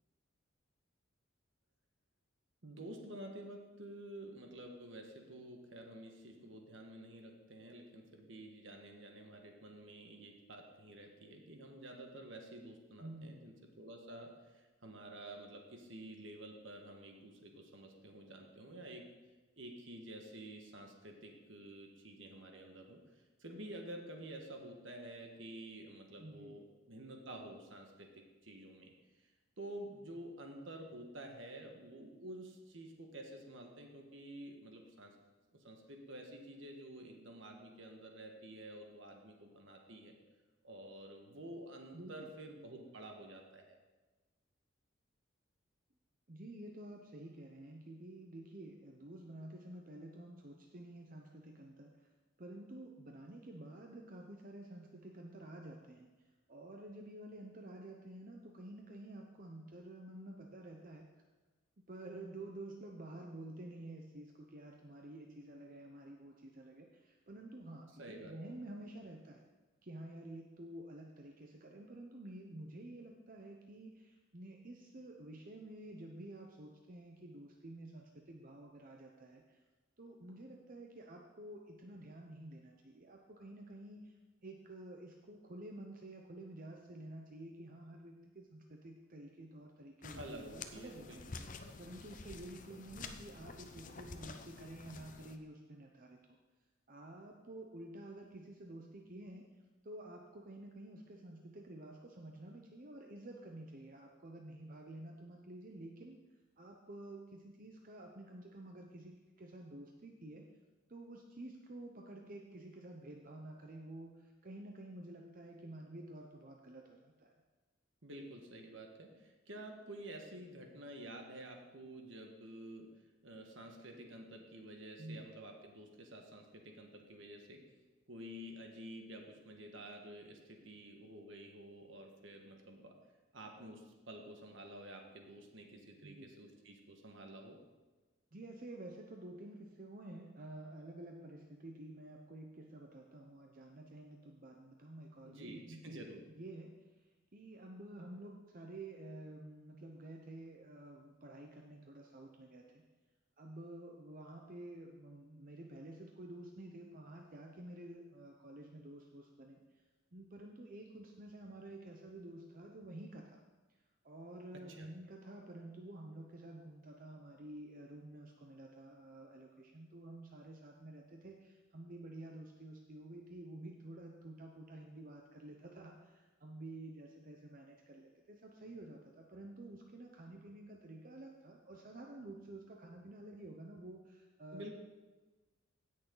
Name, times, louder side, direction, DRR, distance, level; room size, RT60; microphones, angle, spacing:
voice 1, 2.6-19.1 19.6-23.0 23.4-28.9 29.6-35.1 35.5-40.1 40.6-43.8 68.0-68.3 90.2-91.2 91.6-91.7 118.0-122.9 123.2-127.6 128.1-133.0 133.3-137.6 145.2-146.2 164.7-164.9 184.5-184.7, right 1 dB, 65° right, 3 dB, 1.5 m, -50 dB
voice 2, 13.0-13.4 26.2-26.6 41.9-42.3 46.3-52.1 52.4-56.1 56.5-61.1 61.9-69.4 69.8-79.6 80.0-84.2 84.4-91.3 91.8-96.2 96.9-99.4 99.8-106.2 106.6-110.4 110.9-117.3 125.0-125.3 136.0-136.3 138.3-146.0 146.4-146.7 147.3-152.8 153.4-159.8 160.1-163.4 164.0-184.7, right 1 dB, 45° right, 1 dB, 0.8 m, -50 dB
sound 1, 90.0-95.4, left 4 dB, 40° left, 0.7 m, -50 dB
16.5 x 6.5 x 3.9 m, 1.2 s
head